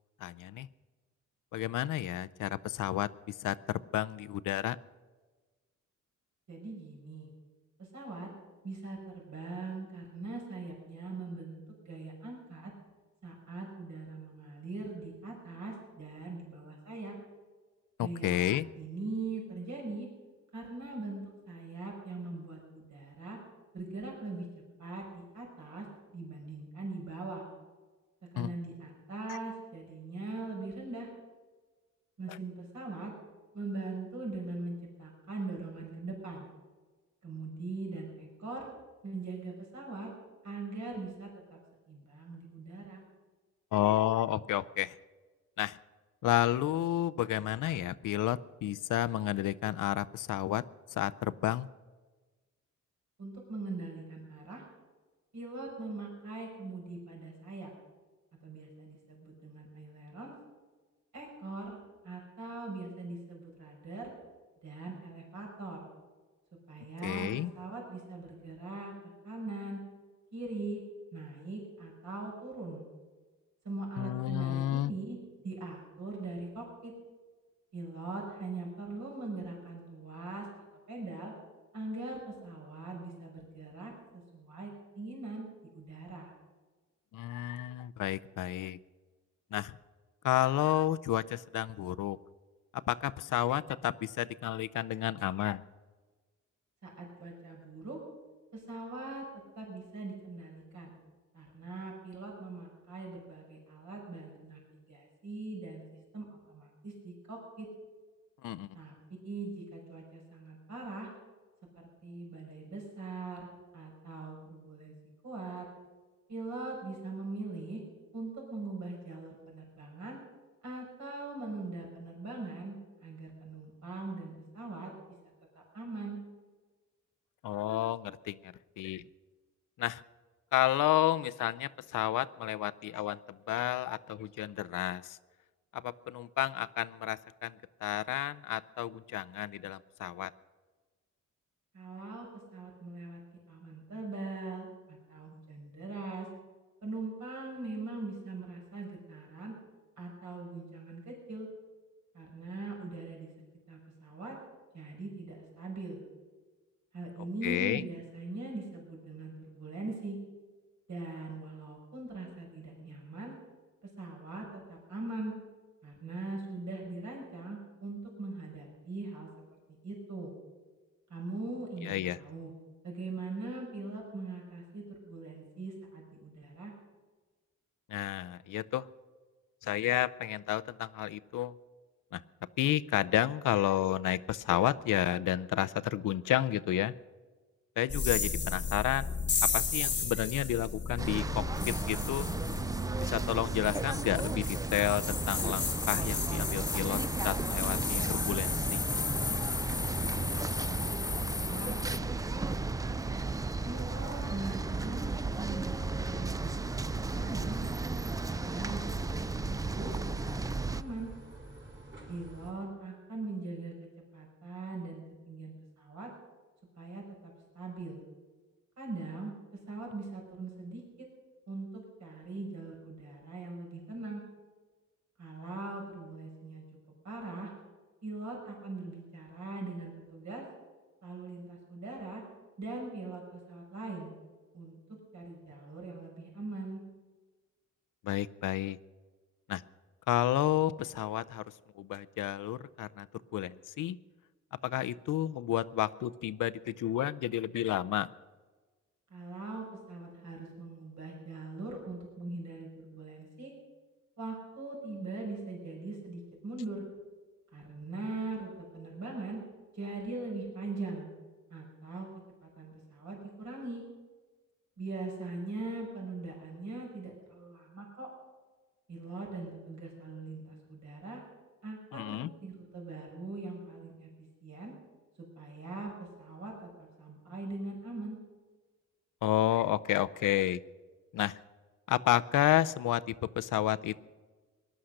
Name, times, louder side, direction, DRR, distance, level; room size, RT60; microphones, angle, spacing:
voice 1, 0.2-0.7 1.5-4.8 18.0-18.7 28.4-28.5 32.3-32.4 43.7-44.9 45.6-45.8 46.2-50.6 50.9-51.7 67.0-67.5 74.0-74.9 87.1-88.8 89.5-89.8 90.2-92.2 92.9-95.6 108.4-108.7 127.4-129.0 129.8-130.0 130.5-135.2 135.7-140.3 157.4-157.8 171.8-172.2 177.9-178.9 179.6-181.5 182.1-182.2 182.6-186.9 187.8-189.1 189.4-192.3 193.0-198.8 238.0-238.8 239.5-239.6 240.1-241.4 241.7-243.1 243.3-244.0 244.6-248.1 271.9-272.3 279.2-280.6 281.1-281.4 281.9-284.0, left 13 dB, 90° left, 16 dB, 0.5 m, -31 dB
voice 2, 6.5-7.3 7.8-8.3 8.6-12.7 13.2-17.1 18.0-20.1 20.5-23.4 23.7-24.5 24.8-25.9 26.1-27.4 28.3-31.1 32.2-33.1 33.5-36.5 37.2-38.7 39.0-40.1 40.4-41.6 41.9-43.0 53.2-54.6 55.3-57.7 58.4-60.3 61.1-61.8 62.0-64.1 64.6-65.8 66.7-68.9 69.2-69.8 70.3-70.8 71.1-72.8 73.6-75.2 75.4-76.9 77.7-81.3 81.7-85.5 85.7-86.3 96.8-98.0 98.5-99.3 99.6-100.9 101.3-104.6 104.9-105.8 106.1-107.7 108.7-108.9 109.2-111.1 112.0-113.5 113.7-114.9 115.2-115.7 116.3-117.8 118.1-120.2 120.6-122.8 123.0-124.9 125.5-126.2 141.7-143.2 143.5-146.3 146.8-149.5 150.0-151.5 152.1-153.3 153.7-154.4 154.7-156.0 156.9-160.2 160.9-163.4 163.8-165.4 165.8-169.3 169.8-170.3 171.1-172.5 172.8-176.7 199.7-200.2 200.7-200.8 201.2-203.0 203.6-207.6 208.2-209.9 210.2-211.1 212.1-213.7 214.1-216.1 216.8-218.0 218.8-219.3 219.7-220.8 221.5-224.2 225.2-226.6 227.0-227.5 228.0-230.4 231.0-232.2 232.6-234.1 234.5-236.8 249.1-253.5 254.2-256.8 257.5-259.4 259.7-261.0 261.5-262.1 262.4-263.8 264.8-268.1 268.9-271.2 271.6-274.7 275.2-278.2, right 3 dB, 65° right, -1 dB, 5.3 m, -41 dB
sound 1, 187.9-202.0, left 6 dB, 35° left, 0.9 m, -34 dB
sound 2, 191.0-210.8, right 3 dB, 10° right, 0.4 m, -34 dB
sound 3, 204.0-212.5, right 2 dB, 40° right, 5.0 m, -49 dB
19.0 x 11.5 x 6.5 m, 1.3 s
cardioid pair, 105°, 31 cm